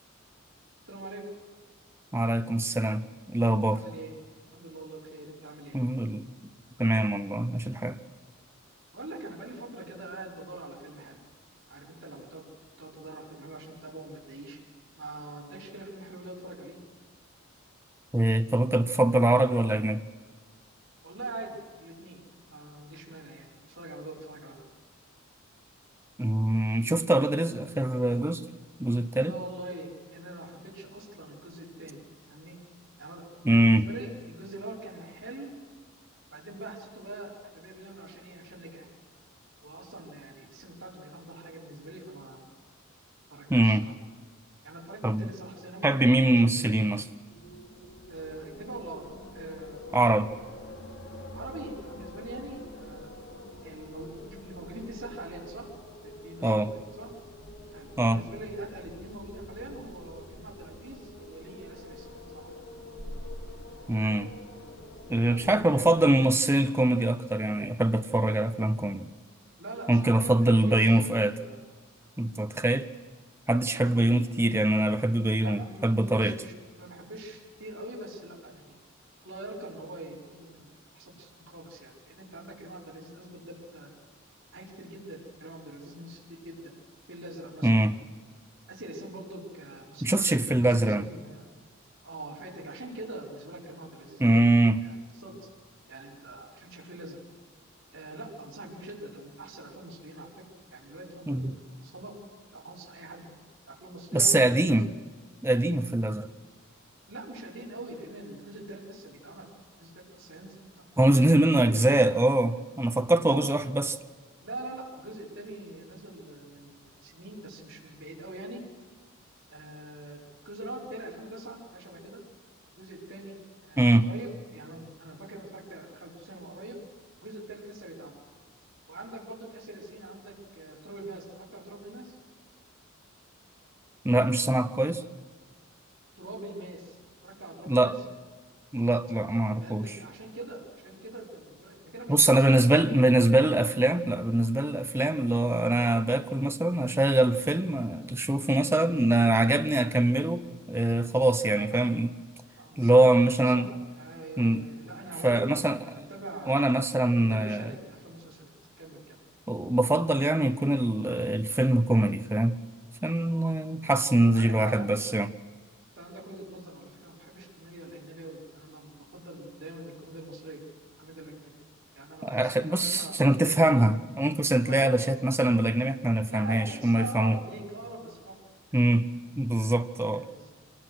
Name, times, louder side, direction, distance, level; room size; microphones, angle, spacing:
voice 1, 0.9-1.3 3.7-4.2 4.5-5.8 8.9-11.2 11.7-12.4 12.8-14.6 14.9-16.8 21.0-22.2 22.5-24.6 29.2-32.0 32.3-32.6 33.0-33.2 33.5-35.5 36.3-38.9 39.6-42.5 43.3-43.8 44.6-45.9 46.3-46.7 48.1-49.1 49.3-50.0 51.3-53.1 53.6-55.7 56.0-57.1 57.7-62.1 62.3-62.5 65.2-65.8 69.6-71.6 73.6-74.1 75.4-78.8 79.2-84.1 84.5-86.7 87.1-87.9 88.7-91.4 92.0-94.4 94.8-95.3 95.9-97.2 97.9-100.3 100.7-102.1 102.5-103.3 103.7-104.8 107.1-109.5 109.8-112.0 113.2-113.5 114.4-118.6 119.5-122.2 122.8-126.8 127.2-128.1 128.9-132.2 136.1-137.9 139.5-143.1 151.4-151.9 152.6-156.7 157.1-159.2 164.0-164.9 166.0-170.6 171.0-171.5 171.9-173.9 174.6-174.9 176.3-178.3 178.7-179.0 180.1-180.5, right 2 dB, 65° right, 4.9 m, -43 dB
voice 2, 2.1-3.8 5.7-6.2 6.8-8.0 18.1-20.0 26.2-28.4 28.8-29.3 33.4-33.9 43.5-43.9 45.0-45.2 45.8-47.0 49.9-50.3 56.4-56.7 58.0-58.2 63.9-64.4 65.1-69.1 69.9-71.3 72.2-72.9 73.5-76.4 87.6-87.9 90.0-91.0 94.2-94.8 101.3-101.5 104.1-104.9 105.4-106.3 111.0-114.0 123.8-124.1 134.0-135.0 137.7-137.9 138.7-140.0 142.1-152.1 152.8-153.7 154.4-154.6 155.2-156.0 156.5-157.7 159.5-162.6 163.0-165.3 172.2-177.4 178.7-179.1 179.4-180.2, right 1 dB, 10° right, 0.8 m, -24 dB
Wind, 47.3-66.3, left 1 dB, 60° left, 2.3 m, -45 dB
26.0 x 19.5 x 6.3 m
head